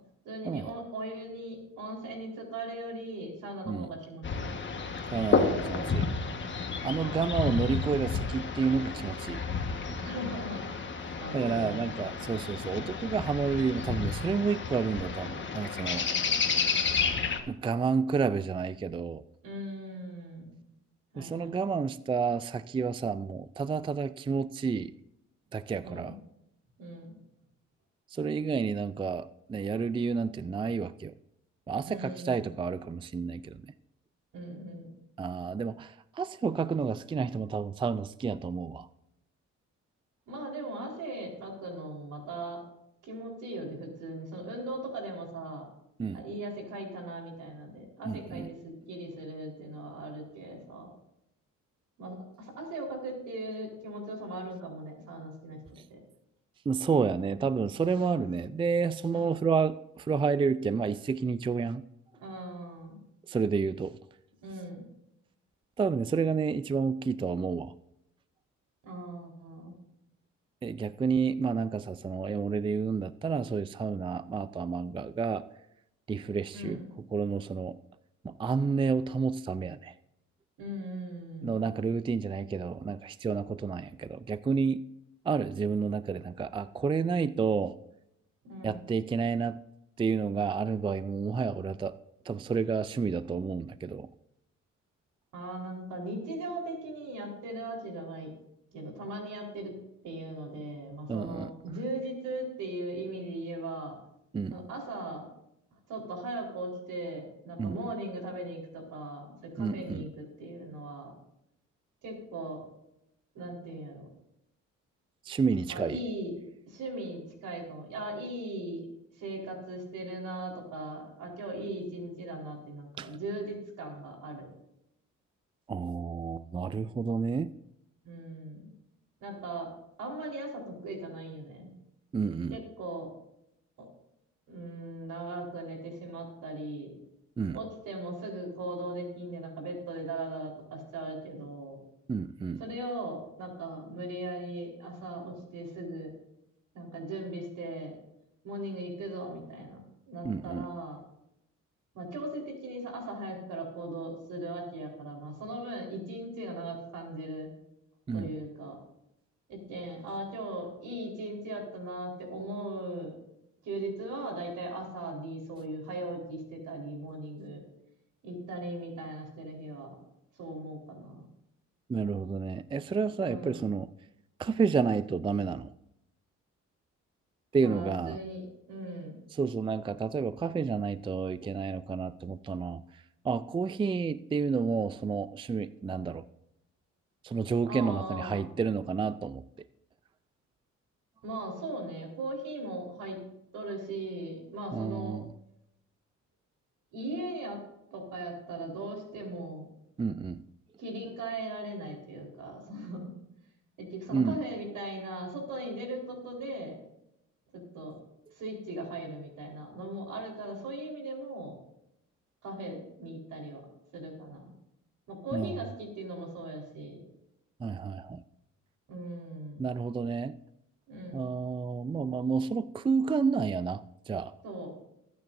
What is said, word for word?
普通にお、うん。お湯に、温泉に浸かるより、サウナの方うん。が気持ちいい。サウナの方が気持ちいい。あの我慢を乗り越えた先っていうのが気持ちいい。だかなるほど。ら、なんか、そうそうそう、男がハマる、多分ね、それも一個あるんだと思う。なんかその、我慢比べじゃないけど、うーん。でそのはいはい。我慢した先はさ、もうただただ気持ちいいだけやから、うん。うん。それ以外になんか、ね、やる理由なんてないわけよ。まあう汗かきたいとん。かあるかもしんないけどね。うん。うん。あーでも、汗をかくのが好きな人も多分サウナ好きやと思うわ。まあでも汗かくのもまた気持ちいいよね、普通に。その運動とかでもさ、あ、うん。いい汗かいたな、みたいなんで、うんうん。汗かいてすっきりするっていうのはあるけさ、まあ、あ汗をかくっていう気持ちよさもあるんかもね、サウナ好きな人って。そうやね。多分それもあるね。で、その風呂、風呂入れるけん、まあ一石二鳥やん。うん。それで言うと。うん。多分ね、それがね、一番大きいとは思うわ。うん。え逆に、まあなんかさ、その、いや俺で言うんだったら、そういうサウナ、まあ、あとは漫画がリフレッシュ、うん。心のその、まあ安寧を保つためやね。うん。うん。の、なんかルーティンじゃないけど、なんか必要なことなんやけど、逆にある自分の中でなんか、あ、これないとやっていけないなっていうのがある場合も、もはや俺はた多分それが趣味だと思うんだけど、ああ、なんか日常的にやってるわけじゃないけど、たまにやってるっていうので、まあうんうそのん充実っていう意味で言えば、そのうん朝、ちょっと早く起きて、なんかモーうんニング食べに行くとか、そういううんうカフェに行んくっていうのは、結構、なんていうんやろ。趣味にまあ、近い。いい趣味に近いかも。いや、いい生活してるなとか、あ、今日いい一日だなって、なんか充実感がある。ああ、なるほどね。うん。なんか、あんまり朝得意じゃないよね。うんうん結構、おうん、長く寝てしまったり、うん起きてもすぐ行動できんで、なんかベッドでダラダラとかしちゃうけど、うんうんそれを、なんか無理やり朝起きてすぐ、なんか準備して、モーニング行くぞ、みたいな、なったら、うんまあ強制的にさ、朝早くから行動するわけやから、まあその分一日が長く感じるというんうか、えけん、ああ、今日いい一日やったなって思う休日は、だいたい朝にそういう早起きしてたり、モーニング行ったりみたいなしてる日は、そう思うかな。なるほどね。え、それはさ、やっぱりそうん。の、カフェじゃないとダメなのっていうのああ、普通が、に、うん。そうそう、なんか、例えばカフェじゃないといけないのかなって思ったのは、あ、コーヒーっていうのも、その趣味、なんだろう、その条件の中に入っあてるのかなと思って。あ、まあそうね、コーヒーも入っとるし、まあうその、ん、家やとかやったらどうしてもうん、切り替えられないというか、その、結局そうん、うん、のカフェみたいな外に出ることで、ちょっとスイッチが入るみたいなのもあるから、そういう意味でもカフェに行ったりはするかな。まあ、コーヒーが好きっていうのもそうやし、はいはいはい。うん、なるほどね。あうん、ーまあまあ、もうその空間なんやな、じゃあ。そ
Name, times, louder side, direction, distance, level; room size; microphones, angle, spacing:
voice 1, 0.2-4.6 5.4-6.1 7.0-7.5 10.0-11.9 19.4-20.5 21.1-21.6 25.8-26.1 26.8-27.1 31.9-32.5 34.3-34.9 40.3-42.6 43.0-45.7 46.1-50.9 52.0-55.6 55.9-56.0 57.9-58.3 59.1-59.4 62.2-63.0 64.4-64.9 68.8-69.7 76.5-76.9 80.6-81.6 88.4-88.8 95.3-98.3 98.7-99.7 100.0-104.0 104.5-105.3 105.9-111.1 112.0-112.6 113.3-114.1 115.7-116.4 116.7-118.9 119.1-124.5 128.0-128.6 129.2-129.7 130.0-131.7 132.5-133.1 134.5-136.9 137.5-141.8 142.6-146.1 146.7-147.9 148.4-149.8 150.1-151.0 151.9-157.5 158.1-158.8 159.5-163.2 163.6-167.6 168.2-170.0 170.4-171.2 173.2-173.7 177.6-179.2 187.7-188.5 191.2-193.2 193.5-195.2 196.9-197.6 197.9-199.7 200.8-203.1 203.8-206.7 207.5-208.0 208.3-211.6 212.4-213.7 213.9-214.5 215.1-217.0 218.9-219.6 220.9-221.2 224.4-224.7, right 1 dB, 85° right, 4.2 m, -39 dB
sound 1, 4.2-17.4, left 5 dB, 40° left, 1.4 m, -31 dB
voice 2, 5.1-6.1 6.4-9.4 9.9-10.0 11.0-16.1 17.5-19.2 21.2-24.9 25.5-26.2 28.1-31.1 31.7-33.7 35.2-38.9 46.0-46.2 48.0-48.5 56.7-61.8 63.3-64.0 65.8-67.7 70.6-75.5 76.1-77.8 78.2-79.9 81.4-84.9 85.2-87.8 88.6-89.6 90.0-92.0 92.3-94.1 101.1-101.5 104.3-104.6 107.6-107.8 109.6-110.1 115.2-116.0 123.0-123.1 125.7-127.5 132.1-132.6 137.4-137.6 142.1-142.6 150.2-150.7 158.1-158.3 171.9-173.9 174.4-175.7 177.5-178.2 179.3-186.3 187.2-189.7 194.7-195.3 200.0-200.4 204.1-204.4 215.3-215.5 217.6-218.2 219.6-220.4 221.1-224.4, right 5 dB, 20° right, 0.3 m, -30 dB
20.5 x 9.2 x 2.6 m
cardioid pair, 90°, 30 cm